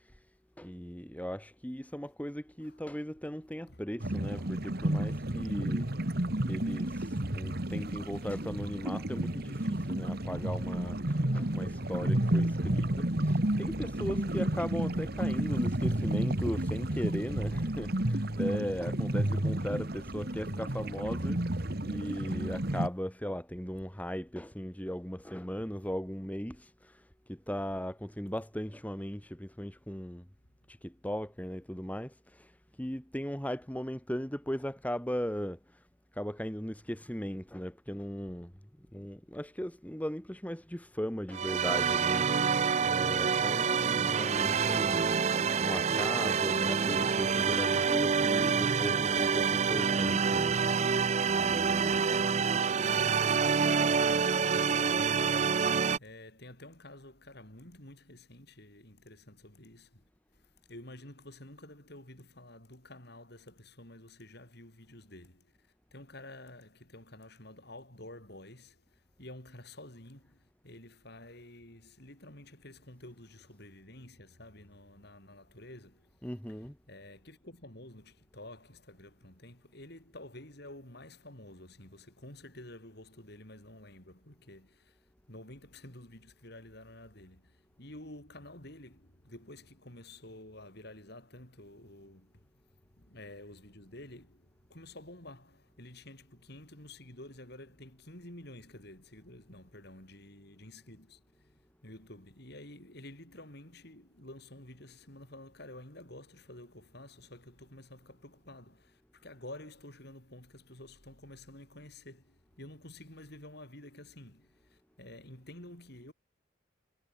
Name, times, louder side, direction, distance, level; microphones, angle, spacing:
voice 1, 0.6-5.9 6.5-21.4 21.8-27.0 27.3-30.3 30.7-32.5 32.8-35.6 36.1-38.5 38.9-45.3 45.6-52.2 76.2-76.8, equal, 5° left, 2.2 m, -38 dB
sound 1, 4.0-22.9, right 1 dB, 50° right, 2.0 m, -31 dB
sound 2, 41.3-56.0, right 6 dB, 35° right, 0.4 m, -27 dB
voice 2, 49.7-50.1 51.7-60.0 60.3-76.2 76.9-92.5 92.9-116.1, left 1 dB, 55° left, 6.3 m, -51 dB
head